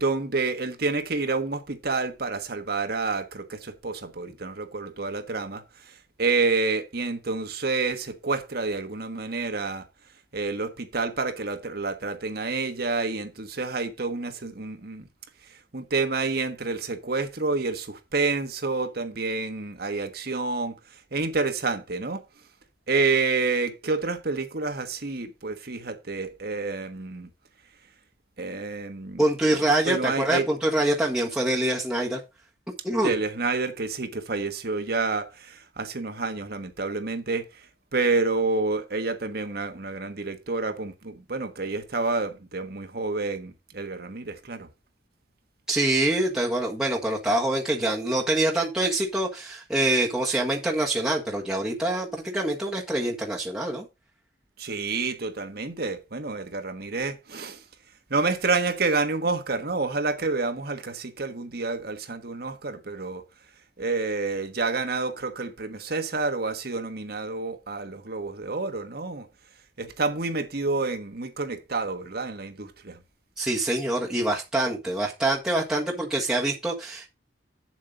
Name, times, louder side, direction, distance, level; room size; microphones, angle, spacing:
voice 1, 0.0-9.8 10.3-15.1 15.7-20.7 21.1-22.2 22.9-27.3 28.4-29.6 29.9-30.5 33.0-37.5 37.9-44.7 54.6-57.6 58.1-63.2 63.8-69.3 69.8-73.0, right 3 dB, 60° right, 1.5 m, -28 dB
voice 2, 29.2-32.2 32.8-33.1 45.7-53.8 73.4-77.1, right 1 dB, 5° right, 1.5 m, -25 dB
8.5 x 7.5 x 3.9 m
head